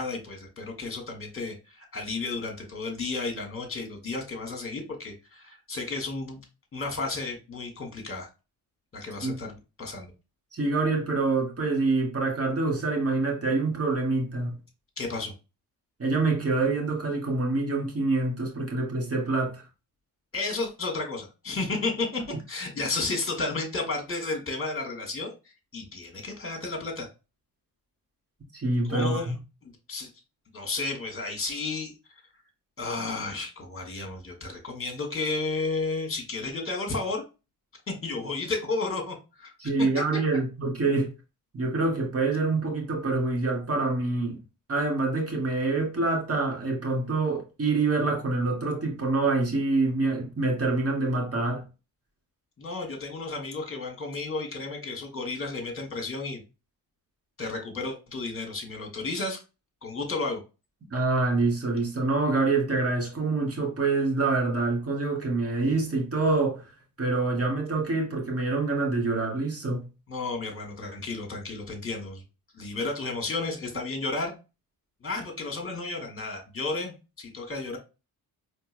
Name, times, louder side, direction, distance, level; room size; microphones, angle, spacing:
voice 1, 0.0-6.4 6.7-8.3 8.9-10.1 15.0-15.3 20.3-22.2 22.5-27.1 28.9-29.3 29.6-30.1 30.5-32.2 32.8-37.2 37.9-39.5 52.6-56.4 57.4-59.4 59.8-60.4 70.1-72.2 72.5-74.3 75.0-77.8, left 3 dB, 30° left, 2.0 m, -32 dB
voice 2, 10.5-14.6 16.0-19.7 28.5-29.4 39.6-41.1 41.5-44.4 44.7-51.6 60.9-66.7 67.0-69.9, right 3 dB, 35° right, 2.0 m, -26 dB
4.3 x 3.6 x 2.2 m
hypercardioid pair, 50°, 44 cm